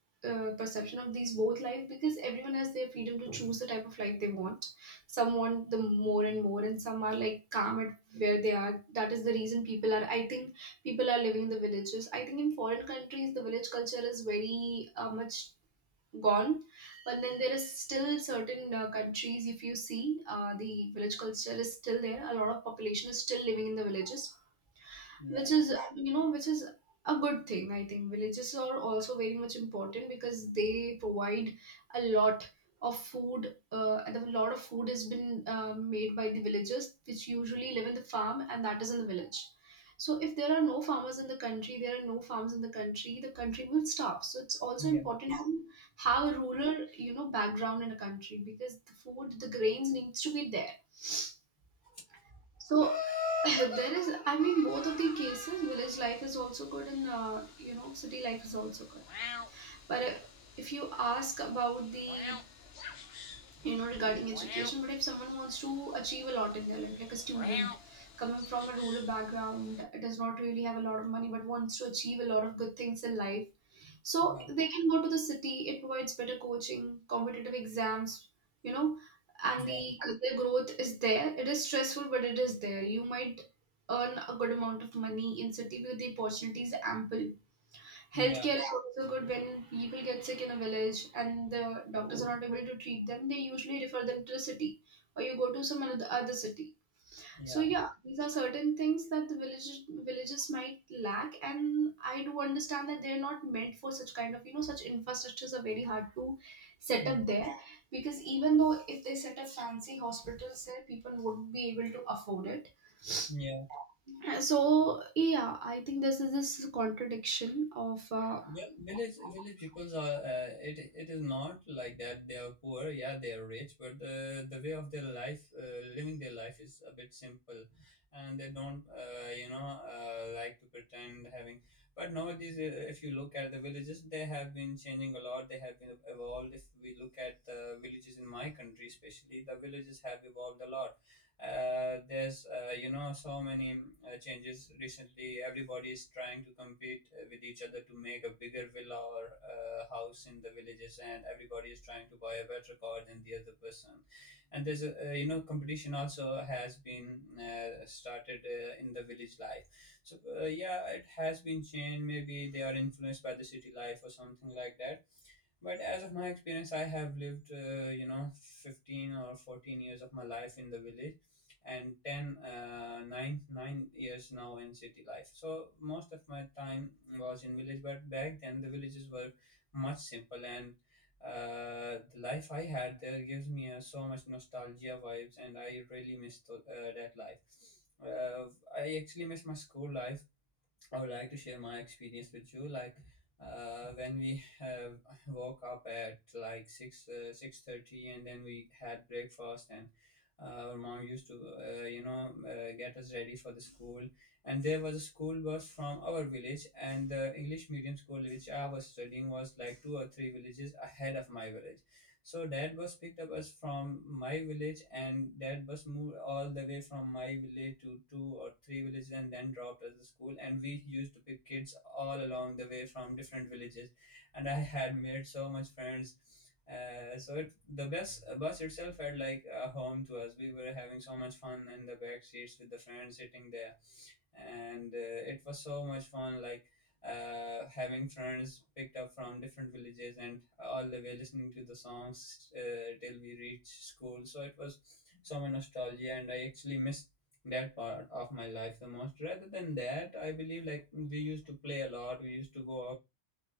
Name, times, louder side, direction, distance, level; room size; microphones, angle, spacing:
voice 1, 0.2-15.5 16.1-24.4 24.8-26.8 27.0-32.5 32.8-51.4 52.6-59.0 59.5-60.3 60.6-62.4 63.6-78.3 78.6-83.5 83.9-87.3 87.7-96.7 97.1-112.6 113.0-113.3 113.7-118.6, right 3 dB, 60° right, 0.7 m, -34 dB
voice 2, 25.2-25.5 44.8-45.1 74.2-74.5 79.6-79.9 88.1-88.5 97.4-97.7 107.0-107.2 113.3-113.6 118.4-165.0 165.2-165.4 165.6-171.1 171.6-190.2 190.9-192.9 193.4-236.6 237.0-247.0 247.4-252.9, left 1 dB, 35° left, 1.2 m, -41 dB
Laughter, 52.8-56.0, left 3 dB, 10° left, 0.4 m, -37 dB
sound 1, 54.7-69.8, left 7 dB, 80° left, 0.8 m, -48 dB
3.0 x 2.5 x 2.3 m
omnidirectional pair, 1.0 m